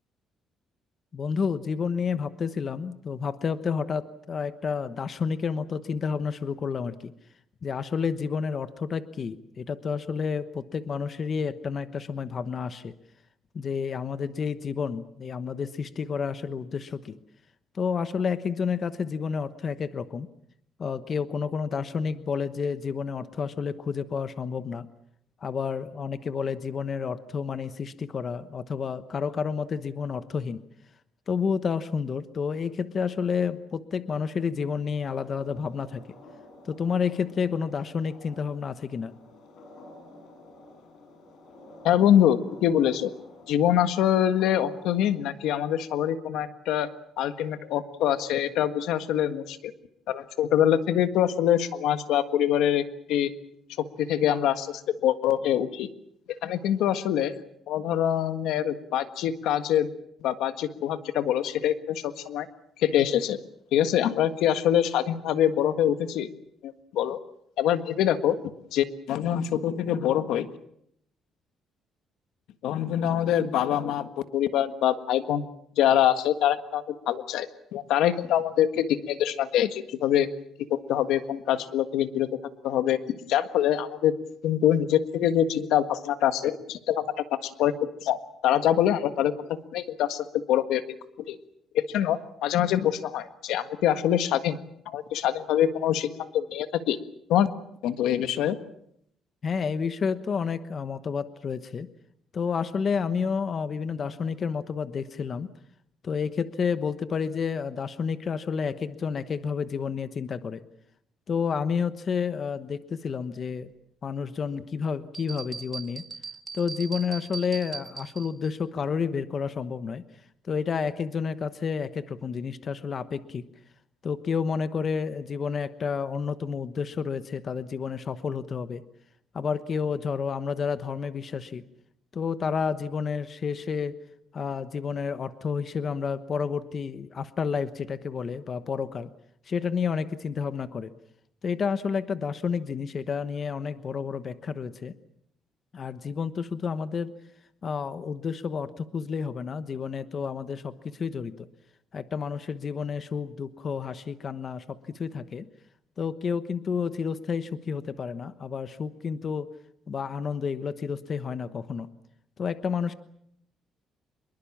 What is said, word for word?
বন্ধু, জীবন নিয়ে ভাবতেছিলাম তো ভাবতে ভাবতে হঠাৎ আহ, একটা দার্শনিকের মতো চিন্তা ভাবনা শুরু করলাম আর কি। যে আসলে জীবনের অর্থটা কি? এটা তো আসলে প্রত্যেক মানুষেরই একটা না একটা সময় ভাবনা আসে যে আমাদের যে এই জীবন, এই আমাদের সৃষ্টি করা আসলে উদ্দেশ্য কি। তো আসলে এক একজনের কাছে জীবনের অর্থ এক এক রকম। আহ, কেউ কোনো কোনো দার্শনিক বলে যে জীবনের অর্থ আসলে খুঁজে পাওয়া সম্ভব না। আবার অনেকে বলে জীবনের অর্থ মানে সৃষ্টি করা, অথবা কারো কারো মতে জীবন অর্থহীন। তবুও তাও সুন্দর। তো এই ক্ষেত্রে আসলে প্রত্যেক মানুষেরই জীবন নিয়ে আলাদা আলাদা ভাবনা থাকে। তো তোমার এই ক্ষেত্রে কোনো দার্শনিক চিন্তা ভাবনা আছে কিনা? হ্যাঁ বন্ধু, কি বলেছো? জীবন আসলে অর্থহীন নাকি আমাদের সবারই কোনো একটা আলটিমেট অর্থ আছে, এটা বোঝা আসলে মুশকিল। কারণ ছোটবেলা থেকেই তো আসলে সমাজ বা পরিবারের একটি শক্তি থেকে আমরা আস্তে আস্তে বড় হয়ে উঠি। এখানে কিন্তু আসলে কোনো ধরনের বাহ্যিক কাজের বা বাহ্যিক প্রভাব যেটা বলো সেটাই কিন্তু সবসময় খেটে এসেছে। ঠিক আছে, আমরা কি আসলে স্বাধীনভাবে বড় হয়ে উঠেছি? তুমি বলো। এবার ভেবে দেখো যে আমরা যখন ছোট থেকে বড় হই, তখন কিন্তু আমাদের বাবা মা, পরিবার বা ভাই বোন যারা আছে তারা কিন্তু আমাদের ভালো চায়, এবং তারাই কিন্তু আমাদেরকে দিক নির্দেশনা দেয় যে কিভাবে কি করতে হবে, কোন কাজগুলো থেকে বিরত থাকতে হবে। যার ফলে আমাদের কিন্তু নিজের থেকে যে চিন্তা ভাবনাটা আছে, চিন্তা ভাবনাটা কাজ করে খুব কম। তারা যা বলে আমরা তাদের কথা শুনে কিন্তু আস্তে আস্তে বড় হয়ে উঠি। এর জন্য মাঝে মাঝে প্রশ্ন হয় যে আমরা কি আসলে স্বাধীন? আমরা কি স্বাধীনভাবে কোনো সিদ্ধান্ত নিয়ে থাকি? তোমার বন্ধু এই বিষয়ে? হ্যাঁ, এই বিষয়ে তো অনেক আহ, মতবাদ রয়েছে। তো আসলে আমিও আহ, বিভিন্ন দার্শনিকের মতবাদ দেখছিলাম। তো এই ক্ষেত্রে বলতে পারি যে আহ, দার্শনিকরা আসলে এক একজন এক একভাবে জীবন নিয়ে চিন্তা করে। তো আমি হচ্ছে আহ, দেখতেছিলাম যে মানুষজন কিভাবে কিভাবে জীবন নিয়ে। তো জীবনের আসলে আহ, আসল উদ্দেশ্য কারোরই বের করা সম্ভব নয়। তো এটা এক একজনের কাছে এক এক রকম, জিনিসটা আসলে আপেক্ষিক। তো কেউ মনে করে জীবনে একটা অন্যতম উদ্দেশ্য রয়েছে, তাদের জীবনে সফল হতে হবে। আবার কেউ, ধরো আমরা যারা ধর্মে বিশ্বাসী, তো তারা জীবনের শেষে আহ, জীবনের অর্থ হিসেবে আমরা পরবর্তী আফটার লাইফ যেটাকে বলে বা পরকাল, সেটা নিয়ে অনেকে চিন্তা ভাবনা করে। তো এটা আসলে একটা দার্শনিক জিনিস, এটা নিয়ে অনেক বড় বড় ব্যাখ্যা রয়েছে। আর জীবন তো শুধু আমাদের আহ, উদ্দেশ্য বা অর্থ খুঁজলেই হবে না, জীবনে তো আমাদের সব কিছুই জড়িত। একটা মানুষের জীবনে সুখ দুঃখ হাসি কান্না সব কিছুই থাকে। তো কেউ কিন্তু চিরস্থায়ী সুখী হতে পারে না, আবার সুখ কিন্তু বা আনন্দ এগুলো চিরস্থায়ী হয় না কখনো। তো একটা মানুষ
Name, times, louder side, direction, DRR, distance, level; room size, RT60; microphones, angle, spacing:
voice 1, 1.1-7.1 7.6-12.9 13.5-17.2 17.7-20.3 20.8-24.9 25.4-30.6 31.3-36.0 36.6-39.1 99.4-101.9 102.3-105.5 106.0-110.6 111.3-113.7 114.0-116.0 116.5-120.0 120.5-123.4 124.0-128.8 129.3-131.6 132.1-133.9 134.3-139.1 139.5-140.9 141.4-144.9 145.7-147.1 147.6-151.5 151.9-155.5 156.0-159.5 159.9-161.9 162.4-162.9, left 6 dB, 40° left, 12 dB, 1.1 m, -30 dB
sound 1, 35.0-45.2, left 2 dB, 70° left, 7.5 m, -51 dB
voice 2, 41.8-43.1 43.5-46.9 47.2-49.7 50.1-53.3 54.0-55.9 56.4-57.3 57.7-59.9 60.2-62.5 62.8-63.4 63.7-66.3 66.6-67.2 67.6-68.4 68.7-70.5 72.6-74.1 74.3-75.4 75.8-80.3 80.7-82.3 82.6-84.1 84.4-87.7 88.0-89.3 89.7-90.8 91.3-91.4 91.7-94.6 94.9-97.0 97.3-97.5 97.8-98.6, left 10 dB, 85° left, 10 dB, 1.6 m, -24 dB
sound 2, 115.1-118.5, right 5 dB, 30° right, 1.8 m, -39 dB
25.5 x 22.5 x 7.3 m, 0.71 s
cardioid pair, 130°, 0 cm